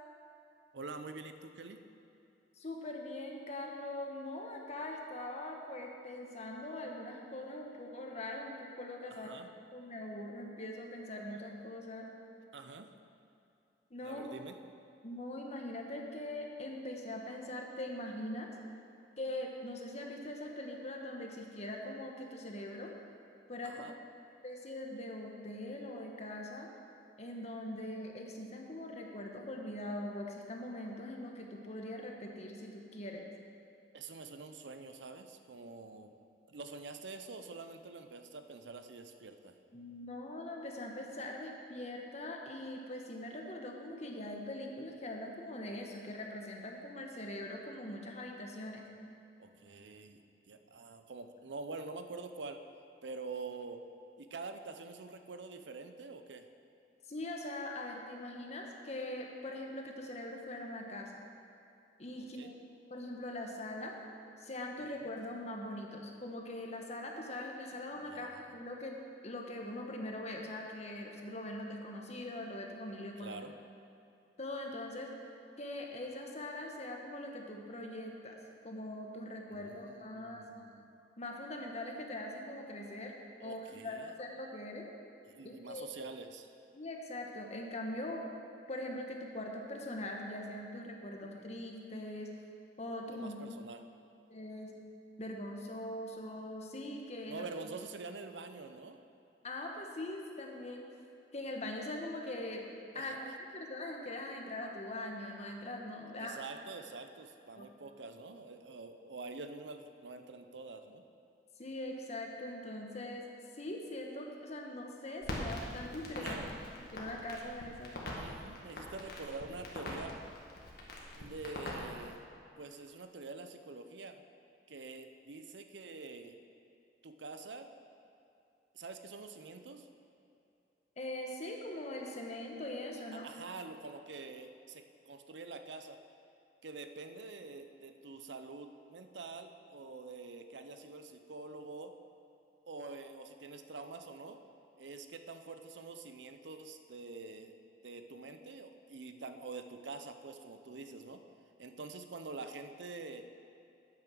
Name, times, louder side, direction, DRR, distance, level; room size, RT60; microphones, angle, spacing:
voice 1, 0.7-1.8 9.1-9.5 12.5-12.9 14.0-14.6 23.6-24.0 33.9-36.1 36.5-39.6 49.4-52.6 53.0-53.8 54.2-56.4 62.4-62.5 65.0-65.1 67.9-68.4 73.2-73.5 79.5-80.9 83.4-84.1 85.2-86.5 91.2-91.3 93.1-93.8 97.3-99.0 102.9-103.4 106.2-111.0 116.2-116.5 118.2-120.2 121.2-122.2 122.6-124.2 124.7-126.4 127.0-127.7 128.7-129.9 133.1-136.0 136.6-141.9 142.7-144.4 144.8-147.5 147.8-151.2 151.6-153.3, right 3 dB, 90° right, 8 dB, 0.6 m, -46 dB
voice 2, 2.6-9.3 9.7-12.1 13.9-14.3 15.0-18.5 19.2-22.9 23.5-23.8 24.4-26.7 27.2-33.3 39.7-48.8 57.1-61.2 62.0-62.6 62.9-63.9 64.4-68.9 69.2-73.4 74.4-75.1 75.6-78.4 78.6-80.4 81.2-83.1 83.4-84.8 85.4-85.9 86.7-88.2 88.7-92.3 92.8-93.4 94.3-94.7 95.2-97.5 99.4-100.8 101.3-102.6 102.9-106.4 107.6-107.7 111.6-113.2 113.5-116.4 116.9-117.9 131.0-133.3, left 1 dB, 40° left, 1 dB, 1.2 m, -42 dB
Crackle, 115.2-122.2, left 1 dB, 60° left, 1.8 m, -43 dB
8.9 x 8.6 x 6.2 m, 2.6 s
head